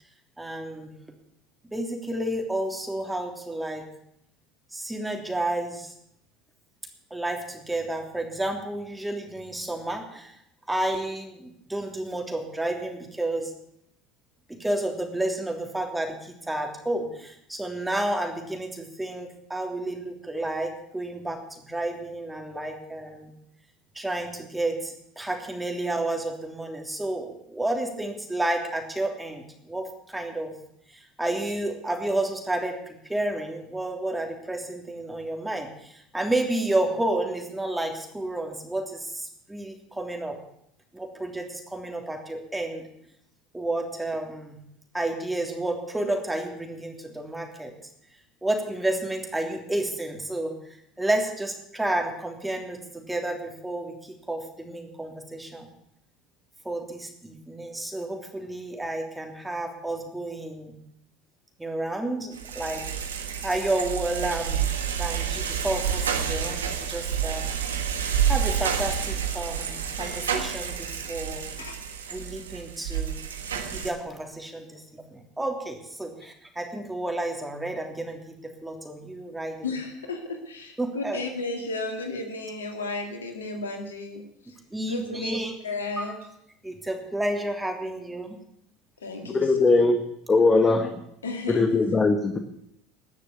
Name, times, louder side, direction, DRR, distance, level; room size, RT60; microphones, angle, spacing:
voice 1, 0.4-0.9 1.7-3.8 4.7-5.9 7.1-10.3 10.7-13.5 14.6-23.3 23.9-29.4 29.7-30.5 31.2-32.8 33.1-35.7 36.1-40.3 40.9-42.8 43.5-44.6 44.9-47.7 48.4-50.5 51.0-53.9 54.3-55.7 56.6-60.8 61.6-62.8 63.4-64.6 64.9-67.5 68.3-71.4 72.1-73.2 73.5-78.4 78.6-79.6 80.8-81.2 84.7-85.5 86.0-86.1 86.6-88.4, right 1 dB, 10° right, 2 dB, 3.2 m, -31 dB
sound 1, 62.3-73.9, right 8 dB, 85° right, 1.3 m, -29 dB
voice 2, 79.6-86.2 89.0-89.5 91.2-91.7, left 3 dB, 90° left, 4 dB, 2.0 m, -34 dB
voice 3, 89.3-90.0 90.3-90.9 91.5-92.4, left 3 dB, 25° left, 5 dB, 1.5 m, -20 dB
19.0 x 6.7 x 8.3 m, 0.75 s
hypercardioid pair, 75°, 0 cm